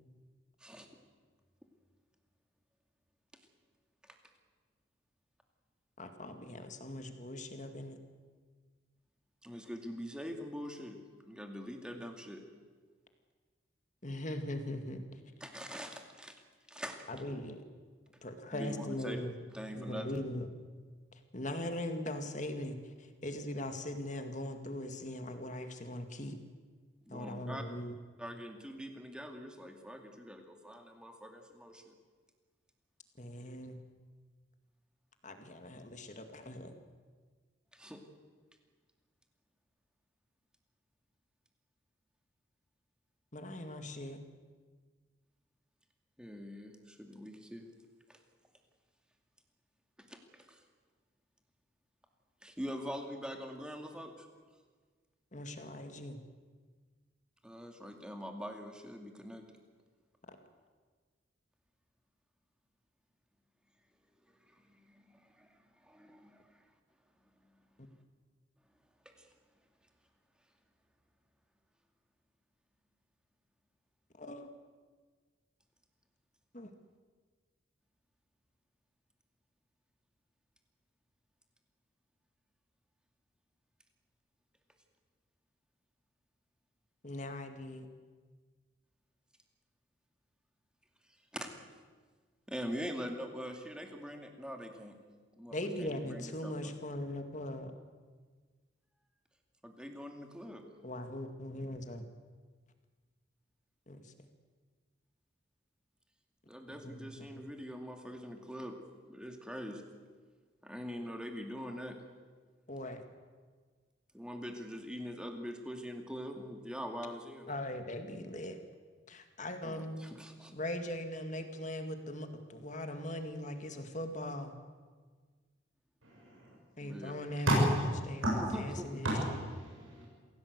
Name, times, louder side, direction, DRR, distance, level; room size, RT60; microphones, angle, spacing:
voice 1, 6.0-8.0 14.0-15.0 17.1-17.6 18.2-19.3 19.7-20.5 21.3-26.4 27.1-27.9 33.2-33.8 35.2-36.7 43.3-44.2 55.3-56.2 74.2-74.5 76.5-76.7 87.0-87.9 95.5-97.7 100.8-102.0 103.9-104.3 106.7-107.3 112.7-113.0 117.5-118.6 119.1-120.0 120.5-124.5 126.8-129.4, left 1 dB, 40° left, 6 dB, 2.1 m, -40 dB
voice 2, 9.4-11.0 11.3-12.4 15.4-16.4 16.7-17.1 18.5-19.2 19.5-20.1 27.1-27.6 28.2-31.9 37.7-38.0 46.2-47.7 48.1-48.2 50.0-50.6 52.4-54.3 57.4-59.4 64.5-66.7 69.2-69.3 91.1-91.5 92.5-95.0 95.3-96.7 99.6-100.6 106.5-108.8 109.1-109.8 110.6-112.0 114.1-117.5 119.6-120.5 126.8-127.1 128.3-129.0, equal, 5° right, 4 dB, 2.3 m, -44 dB
voice 3, 126.0-126.4 127.4-127.9 128.2-128.4 129.0-130.0, equal, 90° right, -4 dB, 6.7 m, -31 dB
26.0 x 16.5 x 8.2 m, 1.5 s
head